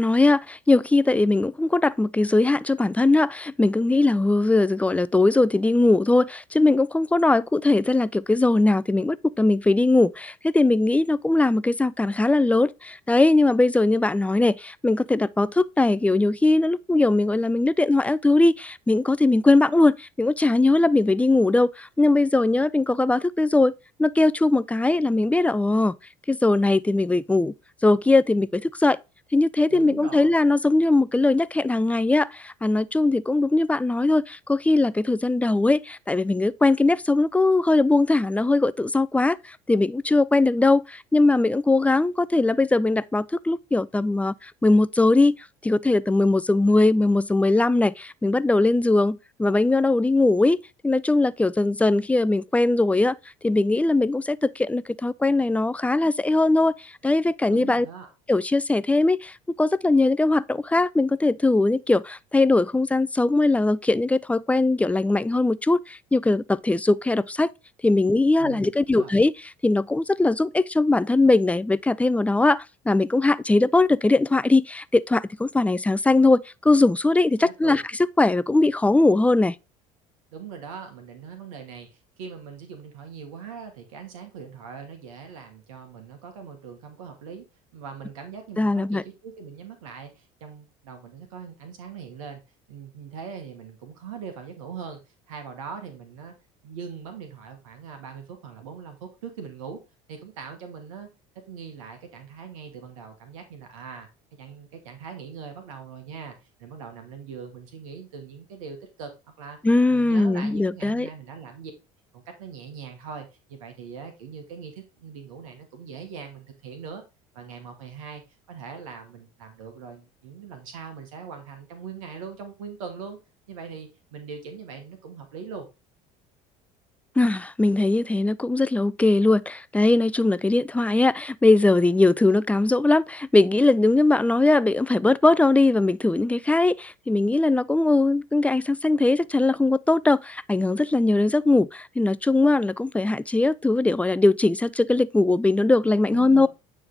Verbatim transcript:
Nói á, nhiều khi tại vì mình cũng không có đặt một cái giới hạn cho bản thân á. Mình cứ nghĩ là, ừ, bây giờ, gọi là, tối rồi thì đi ngủ thôi, chứ mình cũng không có nói cụ thể ra là, kiểu, cái giờ nào thì mình bắt buộc là mình phải đi ngủ. Thế thì mình nghĩ nó cũng là một cái rào cản khá là lớn. Đấy, nhưng mà bây giờ như bạn nói này, mình có thể đặt báo thức này, kiểu, nhiều khi nó lúc, kiểu, mình, gọi là, mình lướt điện thoại các thứ đi, mình cũng có thể mình quên bẵng luôn, mình cũng chả nhớ là mình phải đi ngủ đâu. Nhưng bây giờ nhá, mình có cái báo thức đấy rồi, nó kêu chuông một cái là mình biết là, ồ, cái giờ này thì mình phải ngủ, giờ kia thì mình phải thức dậy. Thì như thế thì mình cũng thấy là nó giống như một cái lời nhắc hẹn hàng ngày á. Và nói chung thì cũng đúng như bạn nói thôi, có khi là cái thời gian đầu ấy, tại vì mình cứ quen cái nếp sống nó cứ hơi là buông thả, nó hơi, gọi, tự do quá, thì mình cũng chưa quen được đâu. Nhưng mà mình cũng cố gắng, có thể là bây giờ mình đặt báo thức lúc, kiểu, tầm, ờ, mười một giờ đi, thì có thể là tầm mười một giờ mười, mười một giờ mười lăm này, mình bắt đầu lên giường và mình bắt đầu đi ngủ ấy. Thì nói chung là, kiểu, dần dần khi mà mình quen rồi á, thì mình nghĩ là mình cũng sẽ thực hiện được cái thói quen này nó khá là dễ hơn thôi. Đấy, với cả như Đúng bạn, rồi đó. kiểu, chia sẻ thêm ấy, cũng có rất là nhiều những cái hoạt động khác mình có thể thử như, kiểu, thay đổi không gian sống hay là thực hiện những cái thói quen, kiểu, lành mạnh hơn một chút, như kiểu tập thể dục hay đọc sách. Thì mình nghĩ á là những cái điều rồi. đấy thì nó cũng rất là giúp ích cho bản thân mình này, với cả thêm vào đó á, là mình cũng hạn chế được bớt được cái điện thoại đi. Điện thoại thì cũng toàn ánh sáng xanh thôi, cứ dùng suốt ấy thì chắc chắn là hại sức khỏe và cũng bị khó ngủ hơn này. Đúng rồi đó, mình định nói vấn đề này. Khi mà mình sử dụng điện thoại nhiều quá á, thì cái ánh sáng của điện thoại nó dễ làm cho mình nó có cái môi trường không có hợp lý, và mình cảm giác như mình Ra khó là chịu vậy. trước trước khi mình nhắm mắt lại, trong đầu mình nó sẽ có ánh sáng nó hiện lên. Ừm, như thế thì mình cũng khó đưa vào giấc ngủ hơn. Thay vào đó thì mình á, dừng bấm điện thoại khoảng, a, ba mươi phút hoặc là bốn mươi lăm phút trước khi mình ngủ, thì cũng tạo cho mình á, thích nghi lại cái trạng thái ngay từ ban đầu. Cảm giác như là, à, cái trạng cái trạng thái nghỉ ngơi bắt đầu rồi nha, mình bắt đầu nằm lên giường, mình suy nghĩ từ những cái điều tích cực, hoặc là mình nhớ lại Ừm, những được ngày hôm đấy. nay mình đã làm gì một cách nó nhẹ nhàng thôi. Như vậy thì á, kiểu như, cái nghi thức đi ngủ này nó cũng dễ dàng mình thực hiện nữa. Và ngày một, ngày hai có thể là mình làm được rồi, những lần sau mình sẽ hoàn thành trong nguyên ngày luôn, trong nguyên tuần luôn. Như vậy thì mình điều chỉnh như vậy nó cũng hợp lý luôn. À, mình thấy như thế nó cũng rất là ô kê luôn. Đấy, nói chung là cái điện thoại á, bây giờ thì nhiều thứ nó cám dỗ lắm. Mình nghĩ là đúng như bạn nói á, mình cũng phải bớt bớt nó đi và mình thử những cái khác ấy. Thì mình nghĩ là nó cũng, ừ, những cái ánh sáng xanh thế chắc chắn là không có tốt đâu, ảnh hưởng rất là nhiều đến giấc ngủ. Thì nói chung á là cũng phải hạn chế các thứ để, gọi là, điều chỉnh sao cho cái lịch ngủ của mình nó được lành mạnh hơn thôi.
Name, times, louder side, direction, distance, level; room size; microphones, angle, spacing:
voice 1, 0.0-23.7 24.0-26.0 26.3-27.5 27.8-29.0 29.3-45.4 45.6-50.6 50.8-53.2 53.4-57.9 58.3-67.5 67.8-69.3 69.6-77.8 78.2-79.6 88.6-89.0 109.6-111.1 127.2-146.5, left 2 dB, 10° left, 0.3 m, -20 dB
voice 2, 29.7-30.4 57.5-58.1 68.4-69.2 77.4-77.8 80.3-87.5 87.7-92.4 92.7-96.3 96.6-99.8 100.1-101.1 101.5-104.1 104.4-109.1 109.4-109.6 109.9-111.7 112.1-117.0 117.3-118.2 118.5-123.2 123.5-125.7 146.1-146.5, right 6 dB, 85° right, 1.3 m, -41 dB
9.3 x 3.3 x 3.8 m
hypercardioid pair, 75°, 17 cm